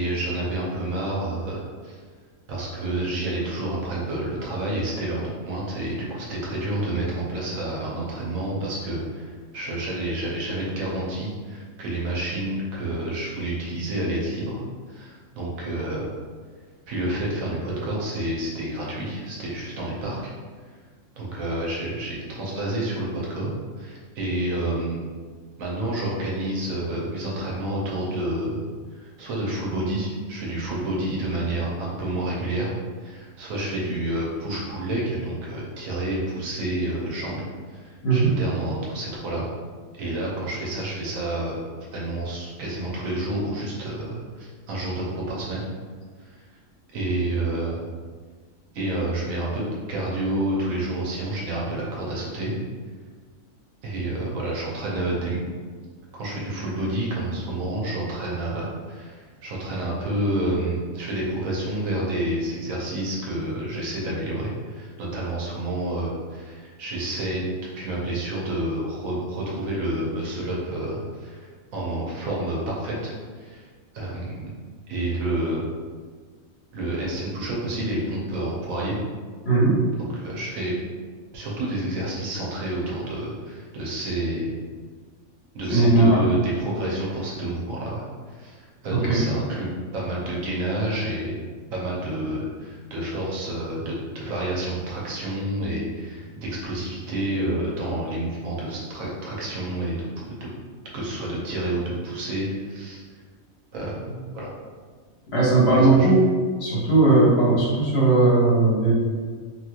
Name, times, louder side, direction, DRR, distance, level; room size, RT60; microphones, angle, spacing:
voice 1, 0.0-2.0 2.5-14.6 14.9-16.1 16.9-20.3 21.2-23.5 23.8-25.0 25.6-28.7 29.0-32.7 33.0-37.4 37.7-39.5 39.9-41.6 41.9-45.6 46.9-47.8 48.7-49.6 49.9-52.5 53.8-55.4 56.2-67.5 67.7-73.6 73.9-74.5 74.9-75.6 76.7-79.0 80.1-80.7 81.3-84.5 85.5-88.0 88.4-89.7 89.9-91.3 91.7-100.5 100.9-103.0 103.7-104.5 105.8-106.1, right 1 dB, 75° right, -4 dB, 1.2 m, -29 dB
voice 2, 79.4-79.8 85.7-86.3 88.9-89.3 105.3-106.2 106.6-108.9, right 2 dB, 55° left, -6 dB, 1.1 m, -18 dB
3.0 x 2.7 x 2.4 m, 1.5 s
omnidirectional pair, 1.4 m